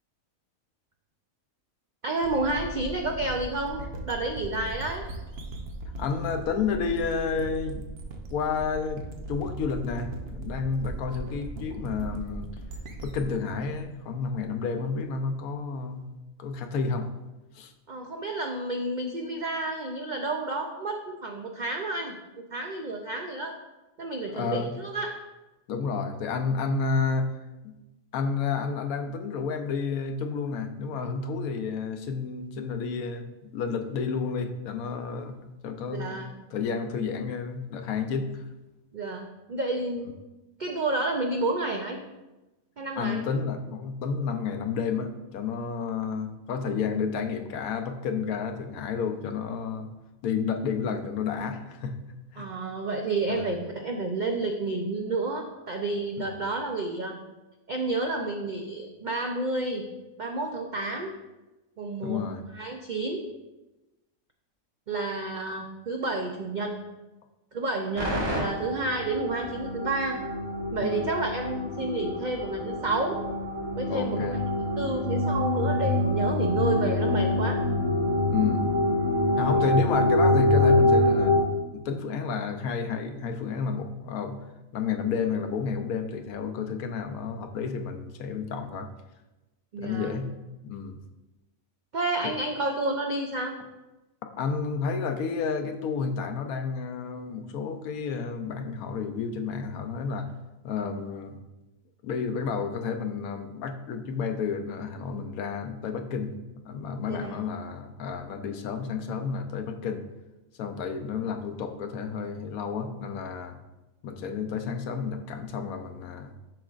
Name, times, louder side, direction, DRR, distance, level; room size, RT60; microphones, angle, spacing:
voice 1, 2.0-5.0 17.9-23.5 24.0-25.1 35.9-36.3 38.9-40.1 40.6-42.0 42.8-43.2 52.4-57.2 57.7-59.8 60.2-61.1 61.8-63.3 64.9-66.7 67.5-70.2 70.7-73.2 73.7-74.3 74.8-77.6 89.7-90.1 91.9-93.5 107.1-107.4, right 2 dB, 75° right, 2 dB, 0.4 m, -30 dB
sound 1, 2.2-14.8, right 2 dB, 55° right, 0.9 m, -38 dB
voice 2, 6.0-7.9 8.3-12.5 13.0-16.1 16.4-17.1 17.5-17.7 24.3-24.8 25.7-27.4 27.6-27.7 28.1-36.2 36.5-38.4 43.0-49.9 50.2-52.0 52.3-52.5 53.3-53.5 56.2-56.4 62.0-62.4 70.8-71.1 73.9-74.4 78.3-78.7 79.4-84.4 84.7-88.9 89.8-90.3 90.6-91.0 92.2-92.3 94.4-100.3 100.6-101.4 102.0-110.0 110.6-113.6 114.0-116.3, left 5 dB, 85° left, 6 dB, 1.1 m, -31 dB
sound 2, 68.0-81.4, left 2 dB, 20° right, 1.3 m, -25 dB
7.6 x 6.1 x 2.4 m, 1.0 s
omnidirectional pair, 1.5 m